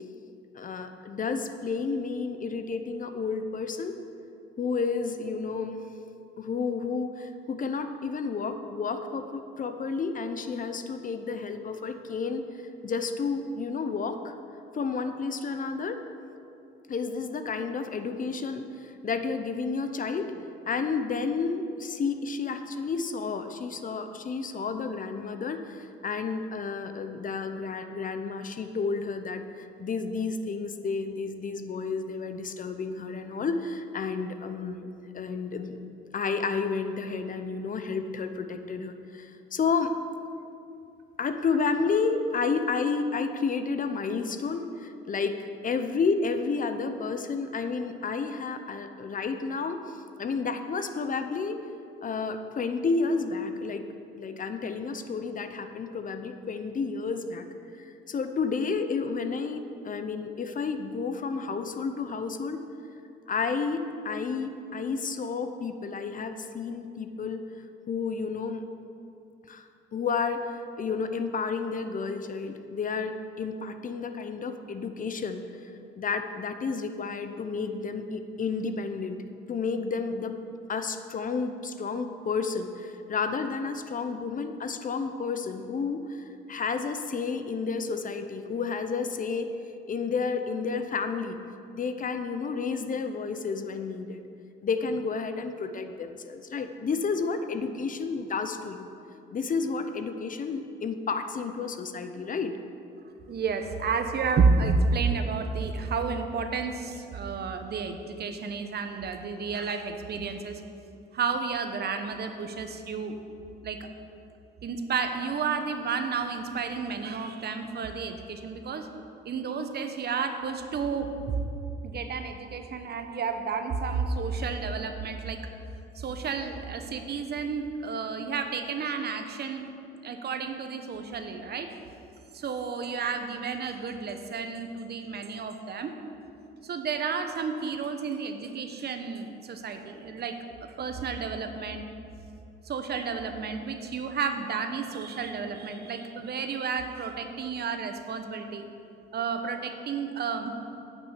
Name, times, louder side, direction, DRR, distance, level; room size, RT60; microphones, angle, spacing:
voice 1, 0.5-4.0 4.6-5.8 6.4-14.3 14.7-16.0 16.9-35.8 36.1-39.9 41.2-51.6 52.0-53.8 54.1-57.5 57.7-62.6 63.3-67.4 67.9-68.6 69.5-75.7 76.0-79.2 79.5-80.3 80.7-89.5 89.9-91.4 91.7-94.2 94.6-98.9 99.3-102.5, left 4 dB, 40° left, 8 dB, 0.7 m, -31 dB
voice 2, 103.3-110.6 111.1-113.2 113.6-113.9 114.6-118.9 119.2-121.1 121.8-125.4 125.9-129.6 130.0-131.7 132.3-135.9 136.6-141.8 142.6-148.6 149.1-150.5, right 5 dB, 55° right, 7 dB, 1.0 m, -31 dB
9.0 x 6.1 x 8.1 m, 2.6 s
cardioid pair, 90°, 20 cm